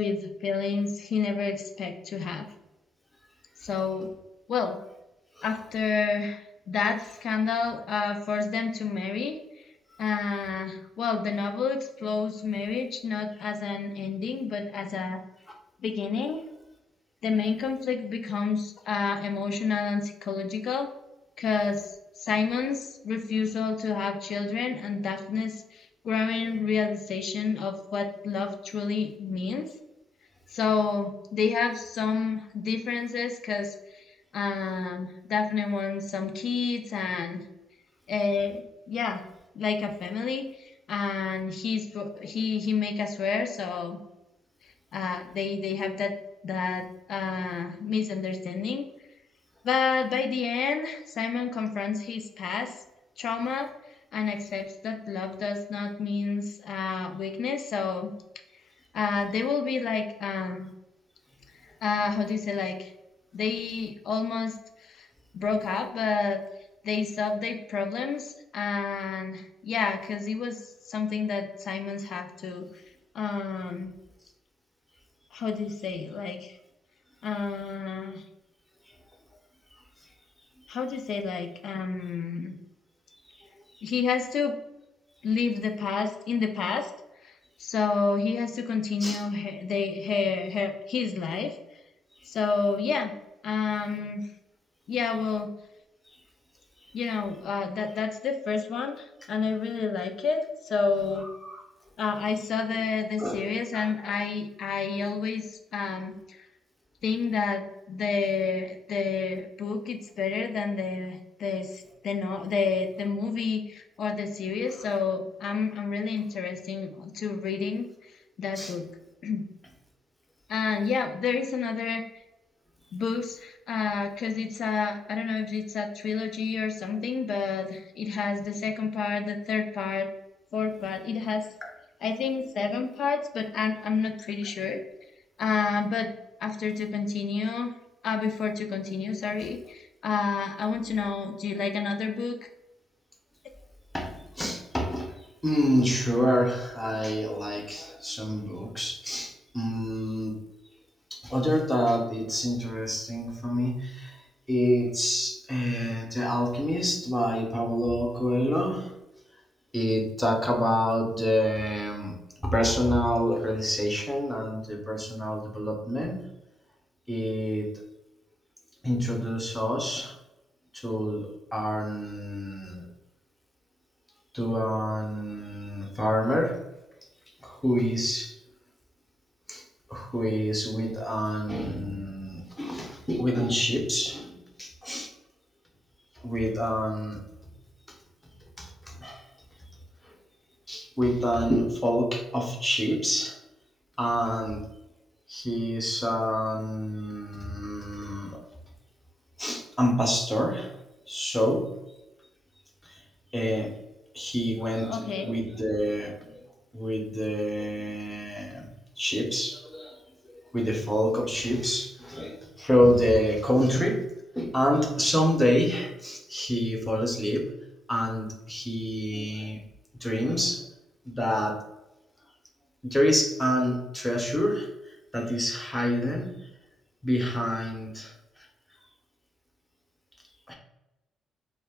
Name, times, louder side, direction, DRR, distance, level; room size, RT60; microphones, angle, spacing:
voice 1, 0.0-2.5 3.6-4.1 4.5-4.8 5.4-9.4 10.0-15.2 15.8-16.4 17.2-20.9 21.4-21.9 22.2-29.7 30.5-34.0 34.3-37.4 38.1-39.3 39.6-44.0 44.9-46.1 46.4-48.8 49.6-52.7 53.2-53.7 54.1-58.1 58.9-60.7 61.8-62.9 63.3-64.6 64.8-65.1 65.3-66.4 66.8-70.6 70.9-72.7 73.1-73.9 75.3-76.5 77.2-78.2 80.7-82.6 83.8-84.5 85.2-86.9 87.6-91.5 92.3-93.1 93.4-94.3 94.9-95.5 96.9-101.3 102.0-105.4 105.7-106.2 107.0-117.9 118.4-118.9 119.2-119.5 120.5-122.0 122.9-130.1 130.5-131.5 132.0-134.8 135.4-136.1 136.4-137.7 138.0-142.4 204.9-205.3, left 5 dB, 65° left, 6 dB, 0.4 m, -29 dB
voice 2, 103.7-104.1 118.6-118.7 131.6-131.7 143.9-145.1 145.4-150.4 151.1-154.2 154.5-158.9 159.7-166.3 167.1-167.7 168.8-170.2 170.7-172.9 174.3-176.6 177.4-178.3 179.5-179.6 179.9-185.1 186.2-187.2 188.6-189.2 190.0-190.1 190.7-193.4 194.0-194.6 195.3-198.4 199.4-200.7 201.1-201.7 202.8-203.0 203.3-203.8 204.1-206.3 206.7-208.7 209.0-210.0 210.5-214.1 214.4-217.5 217.9-219.6 219.9-220.7 221.0-221.6 222.8-224.7 225.1-226.4 227.0-228.1 230.5-230.6, equal, 5° left, 0 dB, 0.7 m, -27 dB
2.2 x 2.1 x 3.5 m, 0.94 s
cardioid pair, 90°, 0 cm